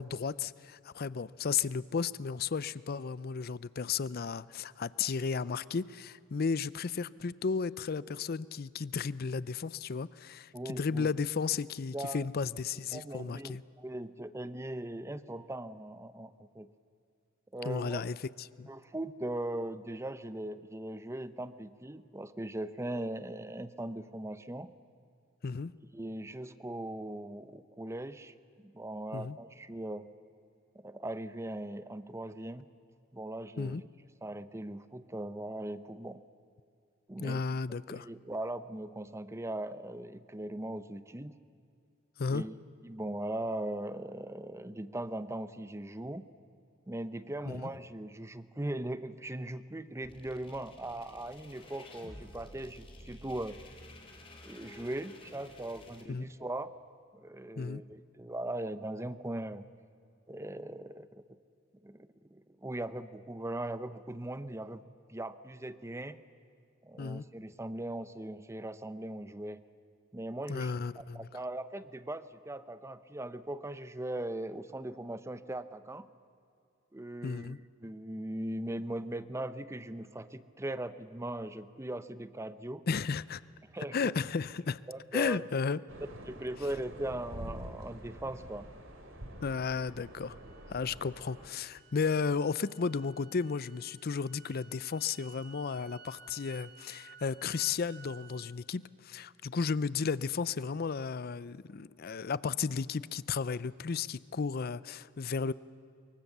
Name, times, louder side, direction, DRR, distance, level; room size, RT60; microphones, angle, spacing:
voice 1, 0.0-13.6 17.6-18.7 25.4-25.7 29.1-29.4 33.6-33.8 37.2-38.1 42.2-42.5 47.5-47.6 56.1-56.2 57.6-57.8 67.0-67.2 70.5-71.3 77.2-77.6 82.9-83.4 83.9-84.8 85.1-85.8 89.4-90.4 90.7-105.5, left 5 dB, 50° left, 19 dB, 0.5 m, -34 dB
voice 2, 10.5-11.1 11.9-12.2 12.9-16.7 17.5-18.0 18.7-24.7 25.9-28.3 28.6-30.1 30.7-32.7 33.1-33.9 34.2-36.2 37.1-37.4 37.9-41.3 42.3-42.5 42.8-46.3 46.9-53.6 54.4-56.7 57.1-59.7 60.3-61.2 61.8-64.8 65.1-66.2 66.8-69.6 70.1-76.1 76.9-77.5 77.8-82.8 83.7-84.1 84.9-85.4 86.3-88.7, right 1 dB, 15° right, 14 dB, 0.7 m, -39 dB
sound 1, 50.0-56.0, left 1 dB, 30° left, 3.0 m, -52 dB
sound 2, 85.9-91.5, right 1 dB, 80° right, 2.9 m, -47 dB
sound 3, 89.3-98.5, right 5 dB, 50° right, 1.3 m, -57 dB
24.0 x 23.0 x 7.3 m, 2.4 s
head